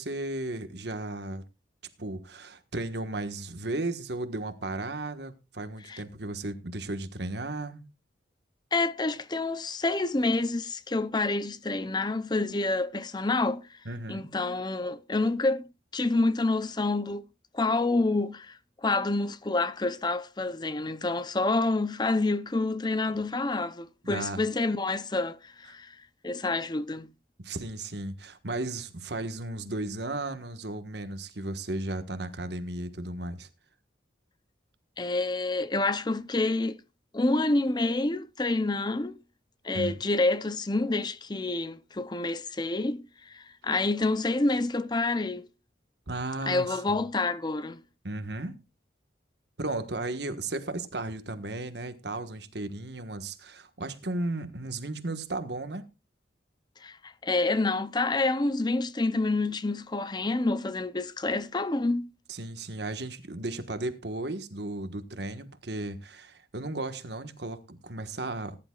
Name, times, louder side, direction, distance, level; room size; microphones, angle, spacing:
voice 1, 0.0-1.4 2.0-7.8 13.8-14.3 24.0-24.4 27.4-33.5 39.7-39.9 46.1-46.8 48.0-48.6 49.6-55.9 62.3-68.6, right 2 dB, 60° right, 1.4 m, -35 dB
voice 2, 8.7-13.8 14.1-15.7 15.9-17.2 17.5-26.0 26.2-27.1 35.0-36.8 37.1-39.2 39.6-45.5 46.5-47.8 56.8-62.1, left 2 dB, 25° left, 0.5 m, -28 dB
19.5 x 11.0 x 2.4 m
head